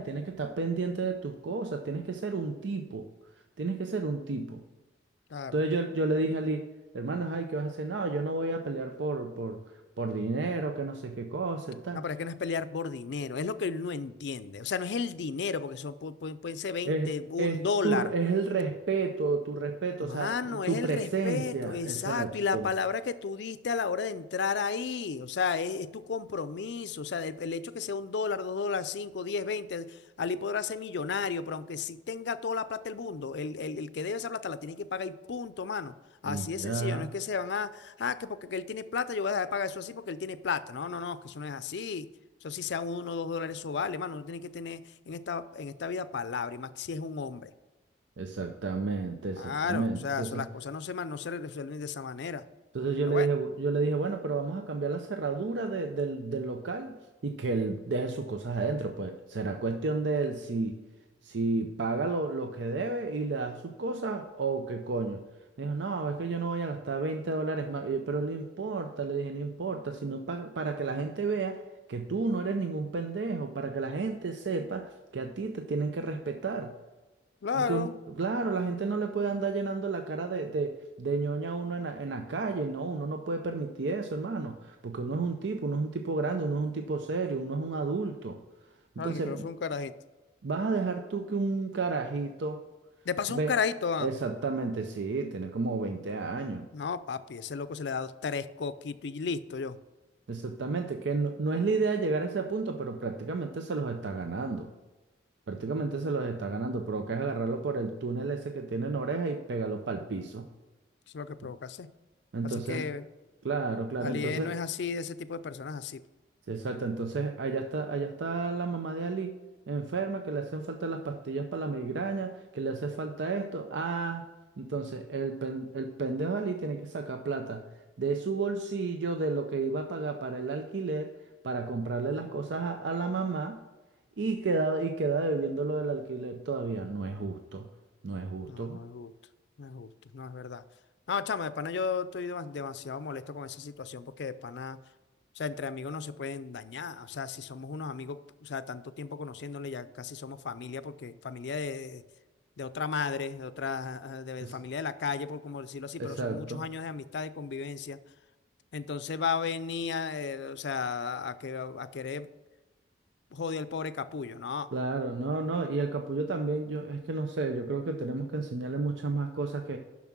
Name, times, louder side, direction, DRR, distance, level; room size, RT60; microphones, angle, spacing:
voice 1, 0.0-3.1 3.6-4.6 5.5-6.7 6.9-9.6 10.0-12.0 16.8-17.1 17.4-22.7 36.2-37.1 48.2-50.5 52.7-60.8 61.2-65.2 65.6-71.6 71.9-76.8 77.5-77.9 78.2-88.4 89.0-89.5 90.4-92.6 93.3-93.6 94.0-96.7 100.3-104.7 105.5-110.5 111.4-111.5 112.3-112.9 113.4-114.5 116.5-119.3 119.7-124.3 124.6-127.6 128.0-131.1 131.4-133.6 134.2-137.7 138.0-138.8 154.4-154.6 156.0-156.6 164.7-169.8, right 3 dB, 75° right, 6 dB, 0.5 m, -31 dB
voice 2, 11.9-18.1 20.0-35.9 36.2-42.1 42.4-47.5 49.4-52.4 53.0-53.3 77.4-78.0 89.0-89.9 93.1-94.1 96.7-99.8 111.1-111.9 112.4-113.0 114.0-116.0 138.5-139.1 139.6-140.6 141.1-144.8 145.4-152.0 152.6-158.0 158.7-162.3 163.3-164.7, left 5 dB, 70° left, 15 dB, 0.4 m, -34 dB
7.2 x 6.1 x 6.0 m, 1.2 s
head